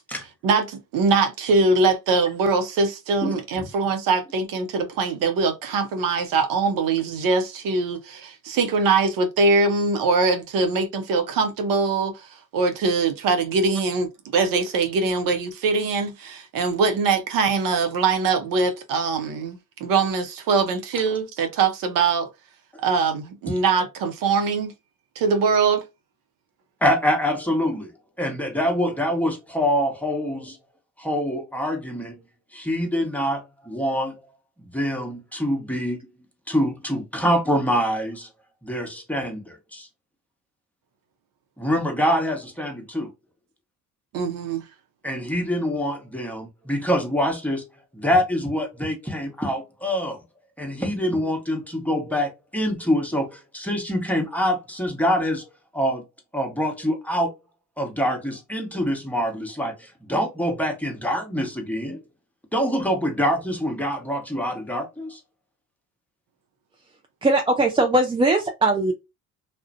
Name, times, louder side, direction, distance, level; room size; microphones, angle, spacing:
voice 1, 0.4-22.3 22.8-24.7 25.2-25.8 44.1-44.7, right 4 dB, 55° right, 0.6 m, -22 dB
voice 2, 26.8-27.9 28.2-30.6 31.0-32.2 32.5-34.2 34.6-36.0 36.5-38.3 38.6-39.9 41.6-43.1 45.0-47.6 47.9-50.2 50.6-55.4 55.7-56.0 56.3-57.3 57.8-62.0 62.5-65.2, equal, 5° left, 0.9 m, -25 dB
voice 3, 67.2-68.9, right 2 dB, 15° right, 0.4 m, -20 dB
2.3 x 2.1 x 2.5 m
hypercardioid pair, 55°, 40 cm